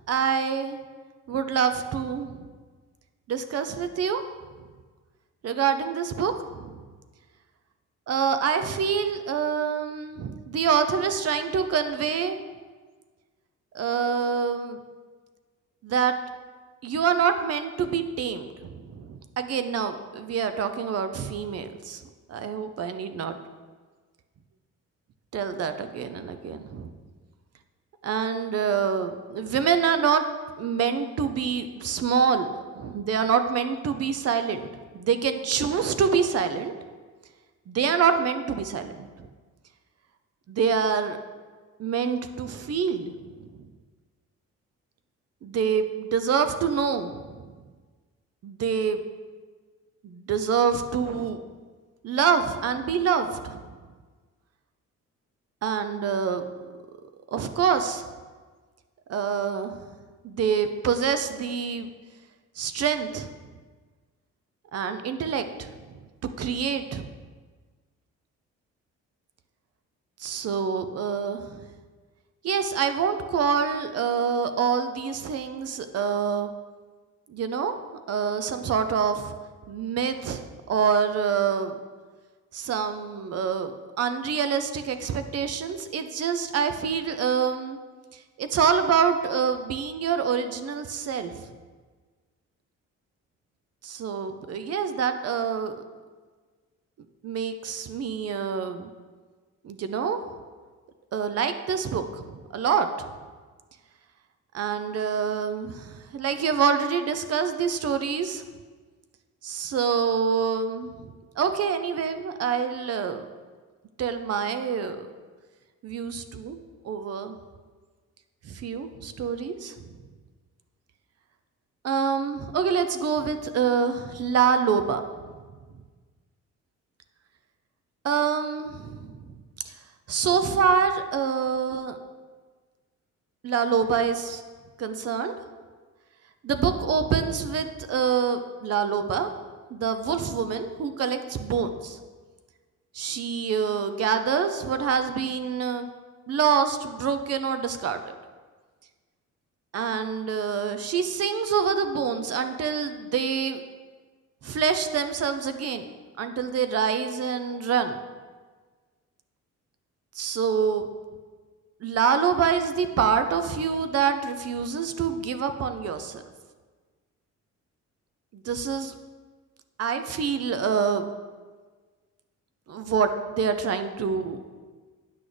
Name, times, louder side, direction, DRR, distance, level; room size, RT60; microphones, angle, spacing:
voice 1, 0.1-0.8 1.3-2.5 3.3-4.2 5.4-6.8 8.1-12.4 13.7-14.8 15.8-16.2 16.8-22.0 22.3-23.3 25.3-26.9 28.0-30.2 30.6-32.5 32.8-34.7 34.9-36.7 37.7-39.3 40.5-41.2 41.8-43.1 45.4-47.5 48.4-49.0 50.0-51.4 52.0-53.6 55.6-56.5 57.3-58.0 59.1-59.8 60.2-61.9 62.6-63.3 64.7-65.7 66.4-67.0 70.2-71.6 72.4-76.5 77.3-77.7 78.1-79.3 79.7-81.8 82.5-87.8 88.4-91.5 93.8-95.8 97.2-98.9 99.6-100.2 101.1-103.1 104.5-108.4 109.4-111.1 111.4-113.2 114.0-115.1 115.8-116.6 116.8-117.4 118.4-119.7 121.8-125.0 128.0-129.3 129.7-129.8 130.1-132.0 133.4-134.4 134.8-135.3 136.4-139.3 139.7-142.0 142.9-145.9 146.3-148.0 149.7-153.6 154.4-155.8 156.2-158.0 160.1-160.9 161.8-166.2 168.3-169.0 169.8-171.1 172.7-174.4, right 7 dB, 55° right, 9 dB, 0.7 m, -26 dB
9.5 x 6.2 x 3.4 m, 1.4 s
cardioid pair, 90°, 30 cm